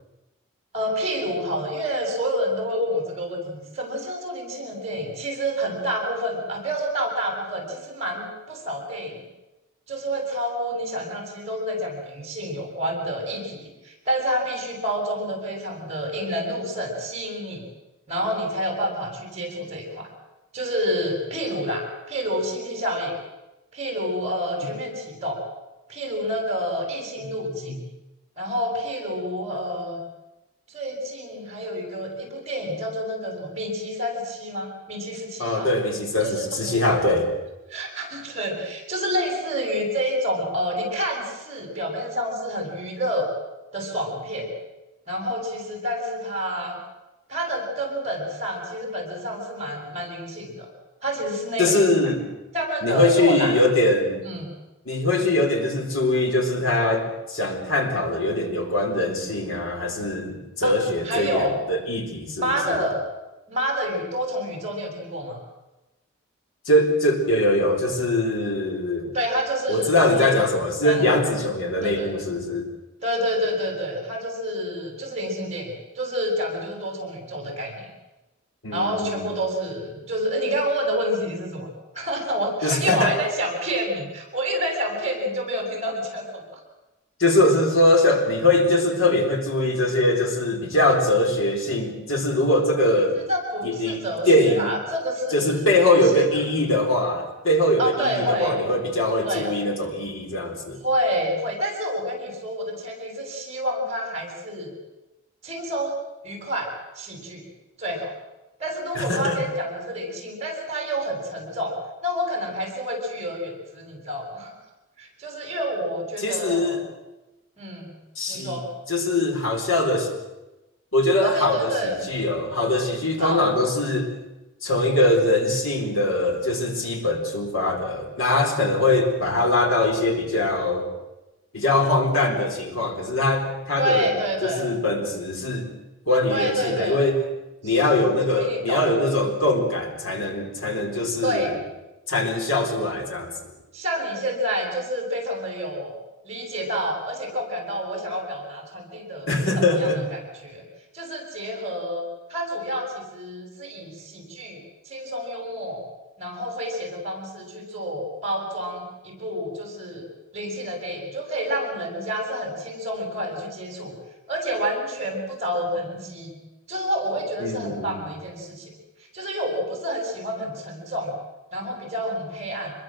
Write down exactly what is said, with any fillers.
呃，譬如好了，因为所有人都会问我这个问题，什么叫做年轻人电影？其实很大部分啊，不要说到大部分，其实蛮不少电影就是会超乎你想象，其实都是在讲灵性有关的议题，但是它必须包装的非常的引人入胜，吸引你，然后你才有办法去接触这一块。就是譬如啦，譬如星际效应，譬如呃全面启动，譬如那个异星路径，然后譬如呃。最近还有一个一部电影叫做那个什么米奇三十七吗？米奇十七号。哦，对，米奇三十十七号，对。对，就是类似于这一种呃，你看似表面上是很娱乐的爽片，然后其实但是它它的根本上其实本质上是蛮蛮灵性的，它其实是那就是你会去有点嗯。你会去有点就是注意，就是他想探讨的有点有关人性啊，还是哲学这样的议题，是不是？妈的，妈的宇多重宇宙，你有听过吗？就就有有有，就是对他就是，我知道你在讲什么，是杨紫琼演的那一部，是不是？对对对对对，他就是就是灵性电影，就是讲的就是多重宇宙的概念，然后全部都是就是，你刚刚问的问题是什么？我因为我还在想骗你，我一直在想骗你，就没有听到你讲什么。就是我是说，像你会就是特别会注意这些，就是比较哲学性，就是如果这个你你电影就是背后有个意义的话，背后有个意义的话，你会比较会注意那种意义这样子。会会，但是我跟你说，我的前提是希望它还是轻松愉快喜剧最好。但是如果他今天讲的是灵性，但是他又很沉重，那我可能还是会拒而远之，你知道吗？就是因为我觉得，其实，嗯，喜就是好笑的，我觉得好的喜剧哦，好的喜剧通常都是从一个人性的就是基本出发的，那他可能会把它拉到一些比较比较荒诞的情况，可是他他的就是本质是关于人性的，因为。你要有那个，你要有那种共感，才能才能就是才能笑出来这样子。像你现在就是非常的有理解到，而且共感到我想要表达传递的什么样的感觉，就是结合它主要其实是以喜剧、轻松幽默，然后诙谐的方式去做包装一部就是灵性的电影，就可以让人家是很轻松愉快的去接触，而且完全不着痕迹。就是说，我会觉得是很棒的一件事情，就是因为我不是很喜欢很沉重，然后比较很黑暗，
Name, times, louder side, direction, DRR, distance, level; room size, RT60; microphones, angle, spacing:
voice 1, 0.7-9.2 9.9-17.7 18.1-20.1 20.5-23.1 23.7-25.4 25.9-27.7 28.4-30.0 30.7-35.7 36.2-36.8 37.7-43.3 43.7-44.5 45.1-46.8 47.3-50.7 51.0-51.8 52.5-53.5 54.2-54.5 60.6-60.8 61.0-61.6 62.4-63.0 63.5-65.4 69.1-70.3 70.8-71.1 71.8-72.1 73.0-77.9 78.7-81.7 81.9-86.6 93.3-96.1 97.8-98.7 99.2-99.5 100.8-104.7 105.4-106.0 106.2-107.4 107.8-108.1 108.6-111.8 112.0-114.5 115.0-116.8 117.6-117.9 118.3-118.7 121.2-121.9 123.2-123.5 133.8-134.7 136.3-137.0 137.6-137.8 138.3-138.9 141.2-141.5 143.7-146.0 146.2-150.6 150.9-152.0 152.3-154.6 154.9-155.8 156.2-160.1 160.3-163.9 164.3-166.4 166.7-168.7 169.1-171.1 171.5-172.7, equal, 30° right, 2 dB, 7.6 m, -28 dB
voice 2, 35.4-37.3 51.6-52.2 52.8-54.2 54.9-62.8 66.7-69.2 69.7-72.7 78.6-79.2 82.6-83.2 87.2-93.2 93.6-94.7 95.3-100.8 108.9-109.4 116.2-116.8 118.2-118.6 118.9-120.2 120.9-124.1 124.6-130.9 131.5-134.1 134.4-135.7 136.1-137.2 137.6-141.5 142.1-143.3 149.3-150.1 167.4-168.0, left 1 dB, 80° left, 3 dB, 4.3 m, -22 dB
26.0 x 21.5 x 7.7 m, 1.0 s
head